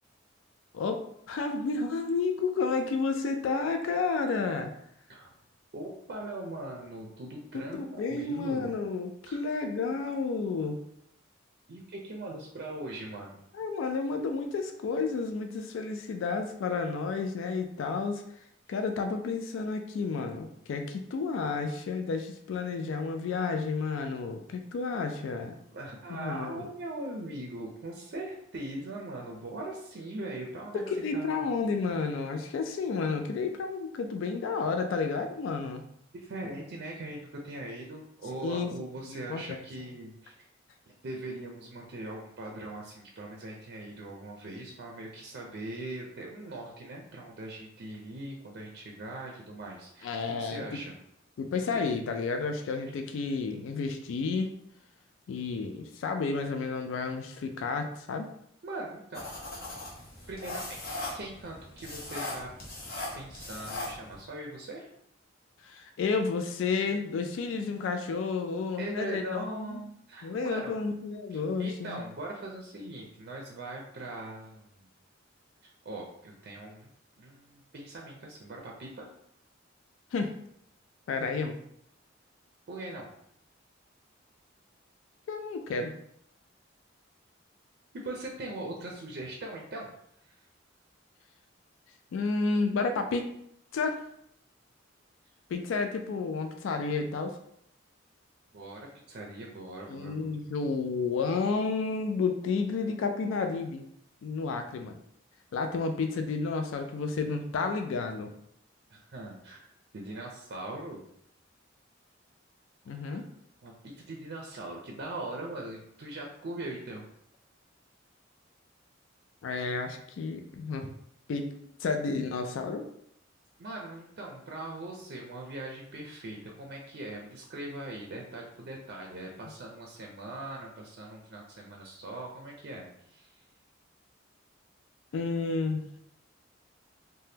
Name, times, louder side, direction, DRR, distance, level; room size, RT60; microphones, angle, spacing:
voice 1, 0.7-4.7 7.8-10.8 13.5-18.2 18.7-25.6 26.1-26.6 31.0-35.8 38.4-38.7 39.1-39.6 50.0-50.8 51.4-54.5 55.3-58.3 65.6-69.8 70.2-72.0 80.1-80.3 81.1-81.6 85.3-85.9 92.1-93.3 93.7-94.0 95.5-97.4 99.9-103.8 104.2-105.0 105.5-108.3 112.9-113.2 119.4-120.8 121.3-121.5 121.8-122.9 135.1-135.9, left 4 dB, 75° left, 6 dB, 0.3 m, -31 dB
voice 2, 5.7-8.7 9.3-9.4 11.7-13.4 25.7-30.8 31.1-31.5 36.1-40.4 40.9-50.9 51.7-51.8 58.6-59.3 60.3-60.8 61.1-62.5 63.1-64.9 68.7-70.7 71.3-74.9 75.6-76.9 77.2-79.1 82.7-83.1 87.9-89.9 90.2-90.4 98.5-100.4 108.9-109.7 109.9-111.0 112.9-113.3 113.6-117.1 120.8-120.9 123.6-133.4, right 1 dB, 55° right, 0 dB, 0.5 m, -41 dB
sound 1, 59.1-64.2, left 2 dB, 55° left, 0.9 m, -39 dB
3.3 x 2.1 x 2.7 m, 0.71 s
head